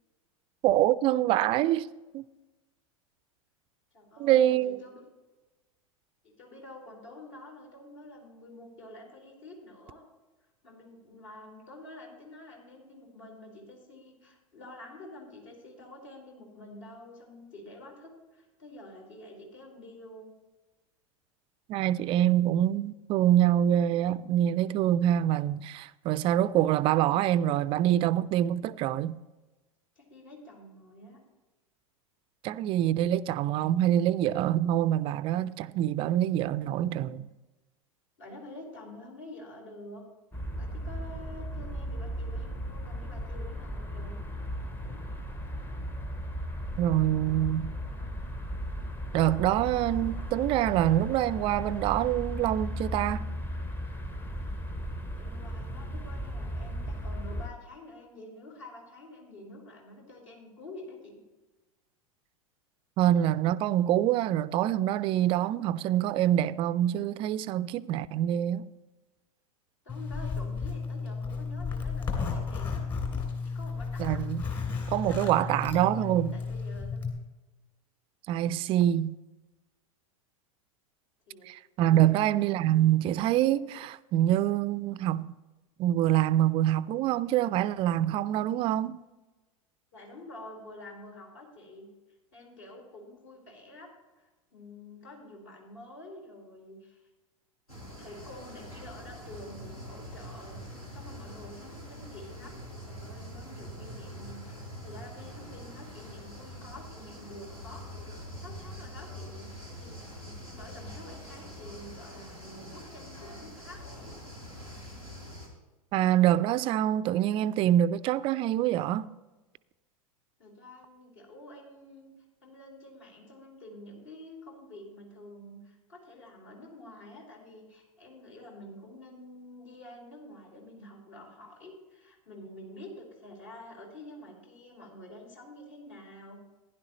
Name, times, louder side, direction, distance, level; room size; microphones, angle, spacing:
voice 1, 0.6-1.9 2.1-2.2 4.2-4.8 21.7-29.2 32.4-37.3 46.8-47.7 49.1-53.3 63.0-68.7 74.0-74.4 74.9-76.3 78.3-79.2 81.5-85.3 85.8-89.0 115.9-119.1, right 12 dB, 30° right, 0.3 m, -25 dB
voice 2, 3.9-5.0 6.2-10.0 10.6-20.3 30.0-31.2 38.2-40.0 40.5-44.2 55.2-61.2 69.8-72.8 73.4-74.6 74.9-77.0 81.3-81.5 82.0-82.3 89.9-91.9 92.3-93.9 94.2-97.0 98.0-100.6 100.9-102.6 102.8-107.9 108.1-114.2 120.4-122.1 122.4-136.4, left 1 dB, 60° left, 4.3 m, -48 dB
sound 1, 40.3-57.5, equal, 10° left, 0.7 m, -36 dB
Zipper (clothing), 69.9-77.2, left 5 dB, 25° left, 2.7 m, -33 dB
sound 2, 97.7-115.5, equal, 85° left, 3.3 m, -44 dB
15.5 x 11.0 x 3.0 m
figure-of-eight pair, 90°, 18 cm